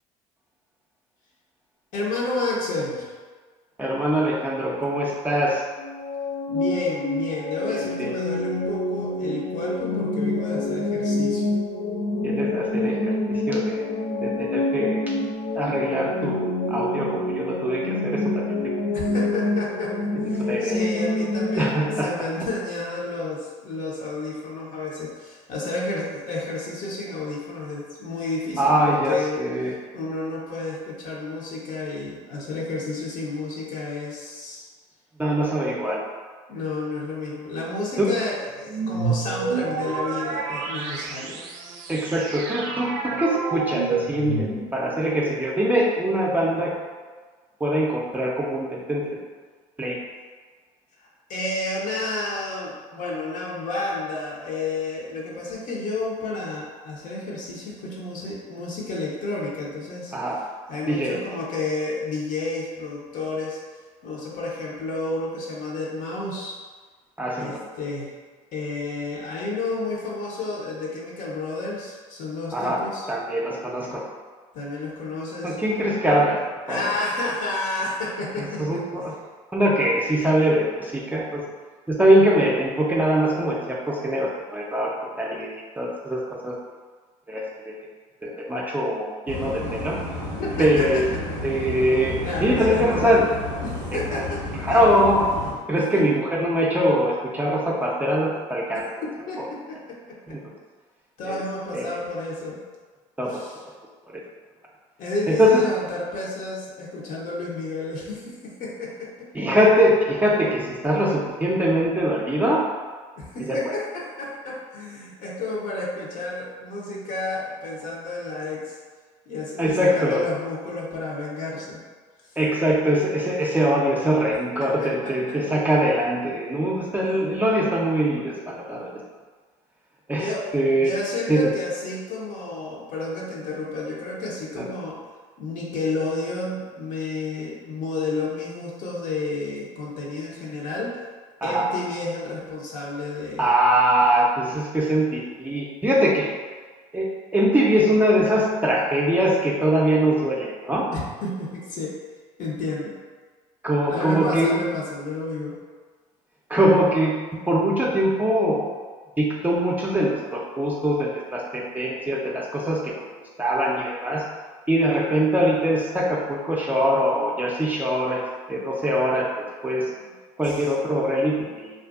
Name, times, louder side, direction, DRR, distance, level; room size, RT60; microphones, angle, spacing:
voice 1, 1.9-3.1 6.5-11.6 18.9-34.7 36.5-41.4 51.3-60.1 60.7-63.6 64.0-66.6 67.3-68.2 68.5-73.1 74.5-75.6 76.7-79.1 89.6-89.7 90.4-91.4 92.2-93.2 93.6-94.8 99.0-100.2 101.2-102.6 103.2-103.6 105.0-109.5 113.2-118.8 119.3-121.8 124.6-125.4 130.1-135.0 135.4-141.0 141.4-143.5 150.9-152.0 152.4-152.9 153.9-155.6 170.0-170.1 170.4-170.7, left 2 dB, 60° left, -4 dB, 0.8 m, -31 dB
voice 2, 3.8-5.6 7.7-8.1 12.2-13.9 14.2-15.1 15.6-18.6 20.5-20.8 21.6-22.1 28.6-29.7 35.2-36.0 38.0-38.1 41.9-46.7 47.6-49.0 49.8-50.0 60.1-60.4 60.9-61.2 67.2-67.5 72.5-72.8 73.1-74.0 75.4-76.4 76.7-76.9 78.6-79.0 79.5-81.4 81.9-84.9 85.2-86.6 87.3-87.7 88.2-90.0 90.6-91.1 91.4-93.2 94.1-94.2 94.6-95.2 95.7-98.9 100.3-100.4 101.7-101.9 103.2-103.3 105.3-105.6 109.3-112.6 113.5-113.8 119.6-120.2 122.4-128.9 130.1-130.2 130.5-130.9 131.3-131.4 134.6-134.7 141.4-141.6 143.4-146.3 146.9-150.8 153.6-154.6 156.5-157.2 157.5-158.7 159.2-163.0 163.4-164.2 164.7-168.2 168.5-169.3 169.6-169.8 170.4-171.7, equal, 10° right, -4 dB, 0.5 m, -22 dB
sound 1, 5.8-22.0, left 2 dB, 45° left, 0.4 m, -26 dB
sound 2, 38.7-45.0, right 4 dB, 70° right, 0.4 m, -29 dB
sound 3, 89.3-95.5, left 2 dB, 75° left, 1.5 m, -32 dB
2.5 x 2.4 x 2.4 m, 1.4 s
supercardioid pair, 75°, 15 cm